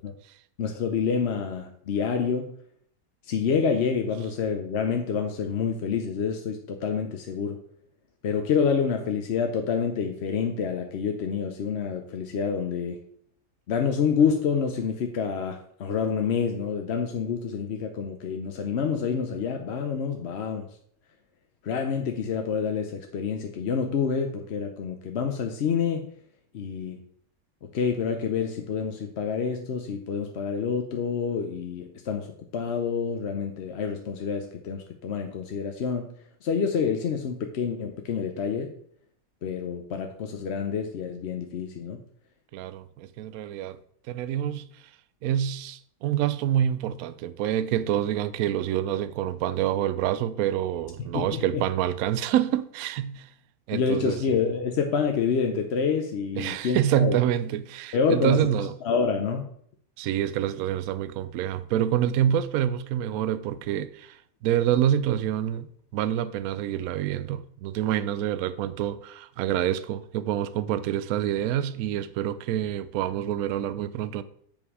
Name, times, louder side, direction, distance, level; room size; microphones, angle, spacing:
voice 1, 0.6-2.5 3.3-7.6 8.2-13.0 13.7-20.7 21.6-26.0 26.5-27.0 27.7-36.1 36.4-38.7 39.4-42.0 51.1-51.6 53.7-57.2 57.9-58.5 58.8-59.5, left 6 dB, 55° left, 0.7 m, -27 dB
voice 2, 42.5-43.8 44.1-44.7 45.2-53.3 53.7-54.2 56.4-58.7 60.0-74.2, right 11 dB, 70° right, 0.9 m, -27 dB
7.4 x 5.3 x 4.8 m
omnidirectional pair, 1.7 m